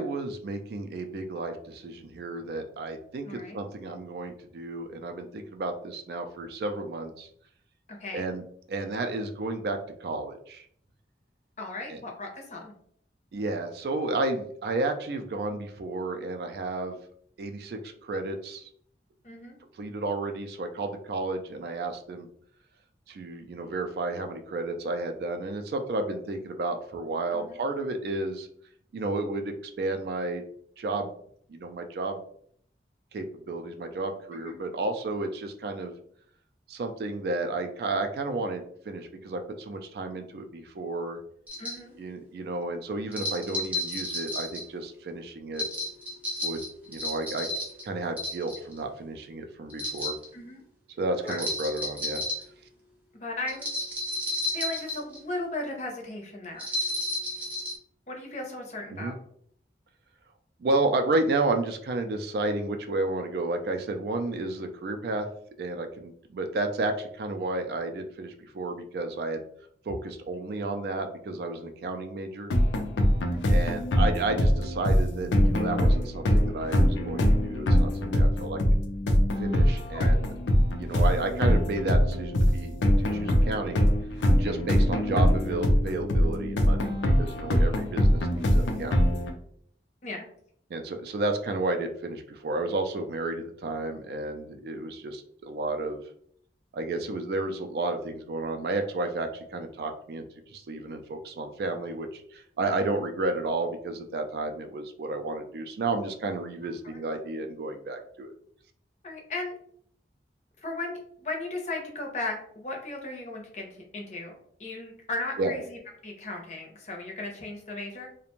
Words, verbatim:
was making a big life decision here that I think is Alright. something I'm going to do, and I've been thinking about this now for several months, Okay. and and that is going back to college. Alright. Eh What brought this on? Yeah, so I I actually have gone before, and I have eighty-six credits Mhm. completed already, so I called the college and I asked them to, you know, verify how many credits I had done, and it's something I've been thinking about for a while. Mhm. Part of it is, you know, it would expand my job you know, my job capabilities, my job career, Mhm. but also it's just kind of something that I ki I kinda wanna finish because I put so much time into it before, Mhm. you you know, and so even if I don't even use it, I think just finishing it would you know, I I kinda have guilt from not finishing it from before. Mhm. So that's kinda what Sure. brought it on, yeah. But I'm feeling just a little bit of hesitation there. What do you feel so uncertain about? Mhm. Well, uh, right now, I'm just kinda deciding which way I wanna go. Like I said, one is the career path, and I can but that's actually kinda why I didn't finish before because I had focused only on that because I was an accounting major, and I I just decided that, you know, that wasn't something that I was going to do. It's not something I felt I could finish, Right. and, you know, I I kind of made that decision to be to choose accounting just based on job avail availability and money because, you know, every business needs an accountant. Yeah. And so so that's kinda why I didn't finish before. I was also married at the time, and it was just a lot of I guess it was there was a lot of things going on. My ex-wife actually kinda talked me into just leaving and focusing on family, which I I don't regret at all because at that time, it was what I wanted to do. So now I'm just kinda revisiting the Right. idea and going back to it. Alright, and for when when you decide to go back, what field are you going to get to into? You are not Yeah. crazy about the accounting, so you're gonna change the major?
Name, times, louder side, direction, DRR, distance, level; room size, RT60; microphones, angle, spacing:
voice 1, 0.0-7.3 8.1-8.4 8.7-10.7 11.9-12.0 13.3-17.0 17.4-18.7 19.8-22.3 23.1-28.5 28.9-30.5 30.8-31.1 31.5-32.2 33.1-35.9 36.7-41.2 42.0-45.7 46.4-46.6 46.9-47.5 47.8-50.2 51.0-52.2 58.9-59.1 60.6-65.3 65.6-69.4 69.9-72.5 73.5-78.6 79.4-80.3 80.6-83.9 84.4-89.2 90.7-96.0 96.7-100.3 100.5-108.3 115.4-115.5, right 2 dB, 60° right, 5 dB, 0.3 m, -32 dB
voice 2, 3.2-3.6 7.9-8.3 11.6-12.7 19.2-19.5 27.3-27.6 34.3-34.5 41.6-41.9 50.3-50.6 51.2-51.4 53.2-53.7 54.5-56.8 58.1-59.2 73.3-73.6 79.9-80.2 84.8-85.0 87.1-87.3 90.0-90.3 102.8-103.0 106.8-107.0 109.0-109.6 110.6-114.3 114.6-118.1, left 2 dB, 40° left, 1 dB, 0.6 m, -36 dB
sound 1, 41.5-41.8 43.1-44.6 45.5-47.8 48.2-48.8 49.7-50.2 51.3-52.4 53.5-55.2 56.6-57.7, left 1 dB, 10° right, 0.6 m, -32 dB
sound 2, 72.5-89.3, equal, 85° left, 0.4 m, -23 dB
2.5 x 2.1 x 2.9 m, 0.63 s
head